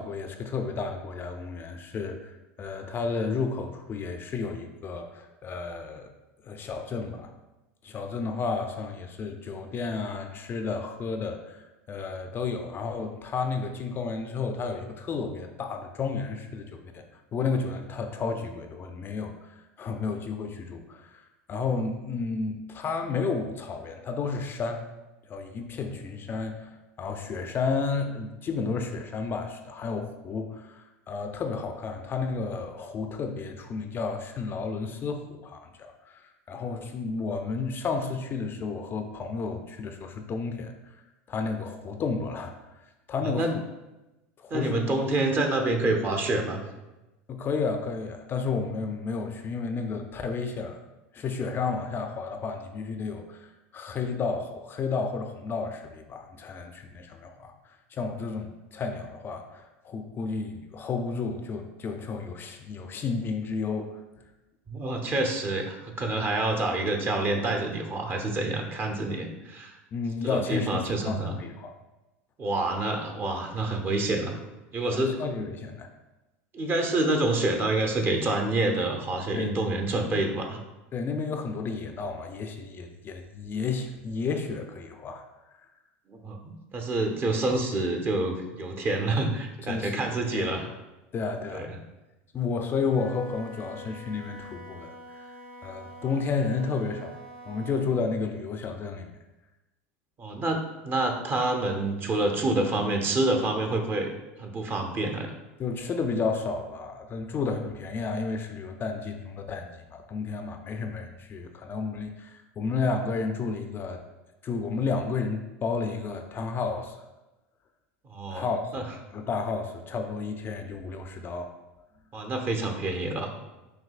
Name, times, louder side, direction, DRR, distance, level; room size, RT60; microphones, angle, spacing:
voice 1, 0.0-6.1 6.4-7.3 7.8-17.0 17.3-24.8 25.3-40.7 41.3-42.5 43.1-43.6 44.4-44.8 47.3-50.8 51.1-57.5 57.9-64.0 69.9-71.7 74.9-75.9 79.3-79.6 80.9-85.3 89.7-90.5 91.1-91.7 92.3-95.3 95.6-97.2 97.5-99.1 105.6-114.0 114.4-117.0 118.3-121.5, left 4 dB, 35° left, 5 dB, 0.4 m, -32 dB
voice 2, 43.2-43.5 44.5-46.6 64.7-69.7 70.2-71.4 72.4-74.4 74.7-75.2 76.5-80.6 86.1-90.7 91.5-91.7 100.2-104.1 104.4-105.3 118.1-118.4 118.7-118.8 122.1-123.3, right 2 dB, 35° right, 3 dB, 0.7 m, -27 dB
Wind instrument woodwind instrument, 92.5-97.9, equal, 90° right, 1.0 m, -46 dB
5.9 x 2.7 x 2.4 m, 1.0 s
hypercardioid pair, 100°, 7 cm